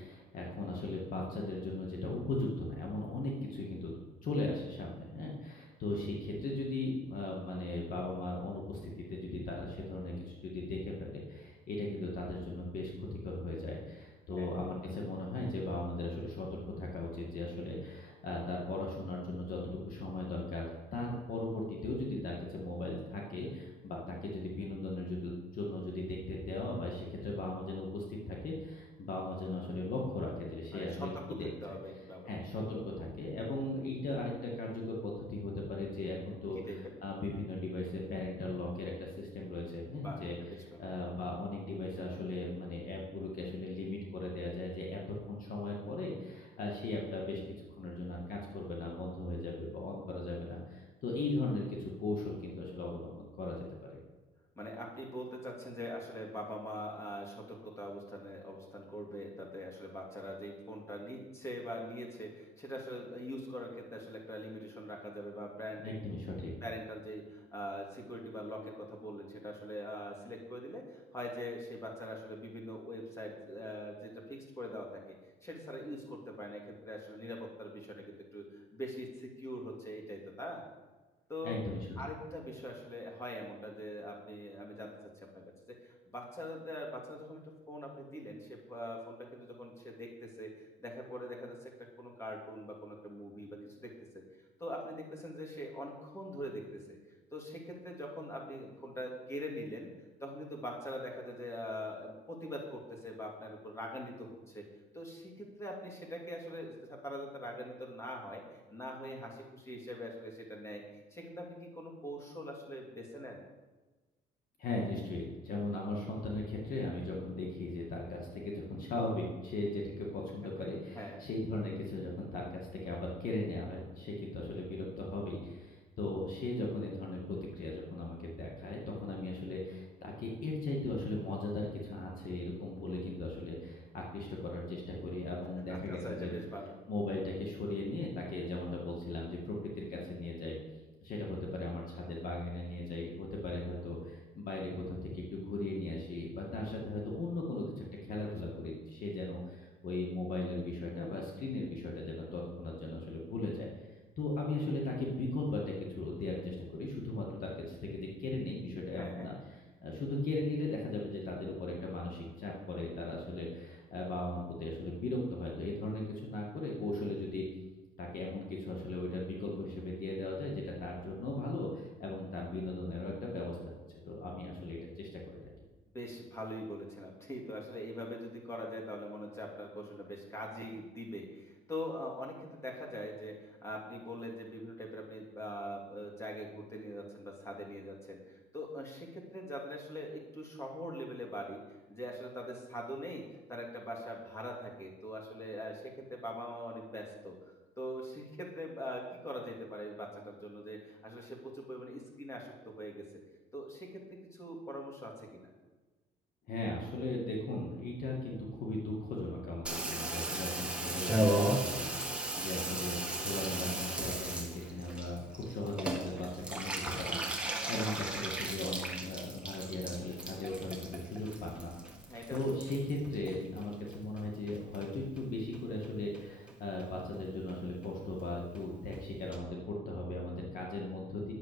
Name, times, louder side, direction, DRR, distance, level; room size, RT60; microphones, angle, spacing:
voice 1, 0.0-3.9 4.2-16.5 16.8-19.6 19.9-31.1 31.4-31.7 32.3-40.4 40.8-45.0 45.3-47.4 47.8-54.0 65.8-66.5 81.4-81.9 114.6-136.4 136.9-140.6 141.0-153.7 154.2-167.4 168.0-175.4 206.5-221.7 222.3-231.3, left 2 dB, 55° left, -1 dB, 2.2 m, -38 dB
voice 2, 30.7-32.3 36.7-36.9 40.0-40.9 54.6-65.8 66.6-75.1 75.4-80.6 81.3-81.6 82.0-84.9 85.2-87.4 87.7-90.5 90.8-91.7 92.0-94.2 94.6-97.0 97.3-99.9 100.2-104.6 104.9-113.4 120.6-121.2 135.7-136.8 148.2-148.6 159.0-159.3 175.9-193.2 193.5-197.4 197.8-203.0 203.5-205.5 222.1-222.4, equal, 15° left, 0 dB, 3.1 m, -43 dB
Water tap faucet / Bathtub (filling or washing), 209.6-224.2 224.5-225.2 225.5-225.6 225.8-225.9 226.1-226.5 226.8-226.9 227.1-227.2 227.5-227.6 227.8-227.9 228.2-228.3 228.5-228.6 228.9-229.0 229.3-229.4, right 1 dB, 5° right, 1.7 m, -36 dB
10.5 x 7.4 x 7.0 m, 1.2 s
cardioid pair, 110°, 17 cm